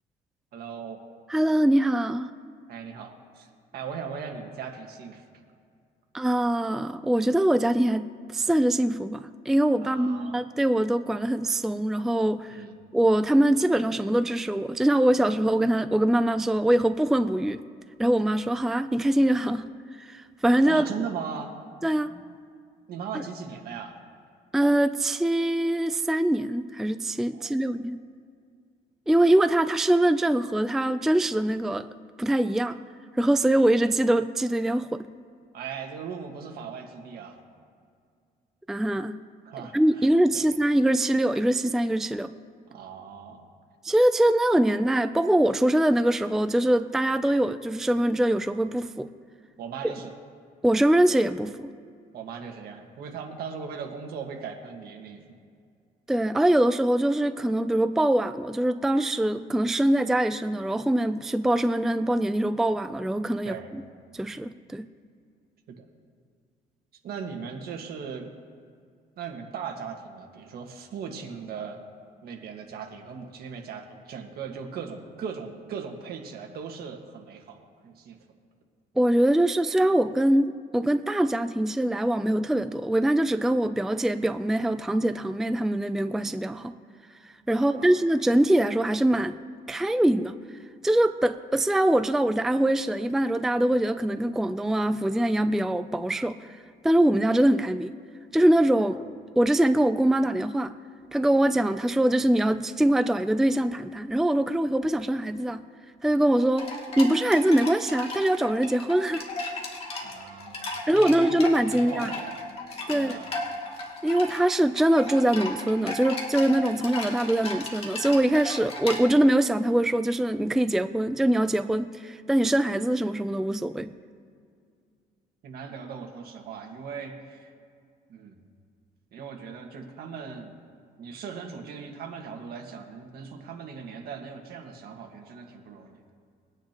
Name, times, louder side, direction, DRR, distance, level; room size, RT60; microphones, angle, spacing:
voice 1, 0.5-1.0 2.7-3.5 3.7-5.2 9.8-10.4 12.5-12.7 20.6-21.6 22.9-24.0 27.3-27.6 35.5-37.4 39.4-40.4 42.7-43.5 49.6-50.1 52.1-55.2 63.4-63.7 65.8-65.9 67.0-68.3 69.2-71.8 72.2-78.2 87.5-88.0 110.0-111.4 111.7-112.4 112.9-113.4 125.4-127.5 128.1-128.4 129.1-130.5 131.0-136.0, right 6 dB, 65° right, 4 dB, 1.6 m, -38 dB
voice 2, 1.3-2.3 6.1-12.6 12.9-17.6 18.0-19.7 20.0-20.9 21.8-22.2 23.1-23.2 24.5-28.0 29.1-31.9 32.2-32.8 33.2-35.1 38.7-39.2 39.7-42.3 43.8-49.1 49.8-49.9 50.6-51.7 56.1-63.8 64.1-64.9 79.0-86.7 87.5-89.4 89.7-90.4 90.8-96.4 96.8-98.0 98.3-99.0 99.4-100.7 101.1-105.6 106.0-106.7 107.0-109.3 110.9-112.1 112.9-113.2 114.0-123.9, right 1 dB, ahead, 11 dB, 0.4 m, -23 dB
sound 1, 106.6-119.0, left 2 dB, 35° left, 2.4 m, -36 dB
21.5 x 9.8 x 3.0 m, 2.2 s
cardioid pair, 110°, 17 cm